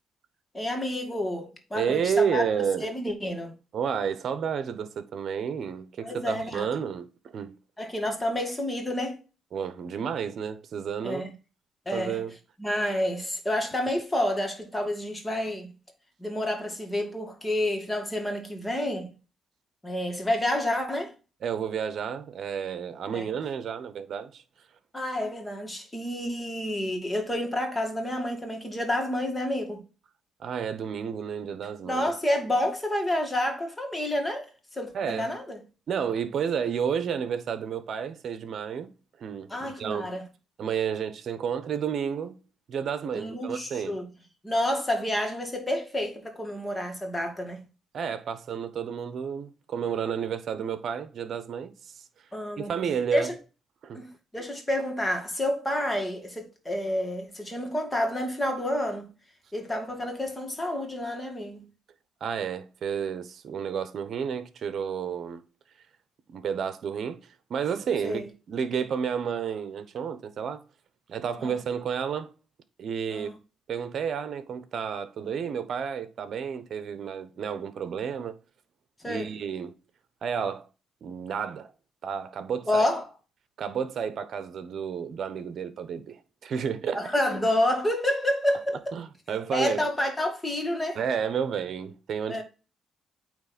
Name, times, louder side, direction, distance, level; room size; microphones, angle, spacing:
voice 1, 0.5-2.4 2.8-3.5 6.0-6.7 7.8-9.2 11.0-11.3 11.9-12.2 12.6-15.7 16.2-19.1 19.8-21.1 23.1-23.3 24.9-29.8 31.9-34.5 34.7-35.6 39.5-40.3 43.1-44.1 44.4-47.7 52.3-52.7 53.1-53.4 53.9-59.1 59.5-61.6 68.0-68.3 71.4-71.5 73.1-73.4 79.0-79.3 82.7-83.1 86.9-89.0 89.5-91.0 92.3-92.4, left 1 dB, 15° left, 2.2 m, -29 dB
voice 2, 1.7-2.9 3.7-7.1 7.3-7.5 9.5-11.2 11.9-12.3 21.4-24.4 30.4-32.0 34.9-35.3 35.9-38.9 39.2-40.1 40.6-42.4 42.7-44.0 47.9-52.0 52.6-53.3 53.8-54.0 62.2-65.4 66.3-67.2 67.5-70.6 71.1-72.3 72.8-73.3 73.7-78.3 79.0-79.7 80.2-80.7 81.0-81.7 82.0-82.9 83.6-87.0 88.9-89.8 90.9-92.4, right 7 dB, 60° right, 1.0 m, -31 dB
8.8 x 3.2 x 4.2 m
cardioid pair, 90°, 0 cm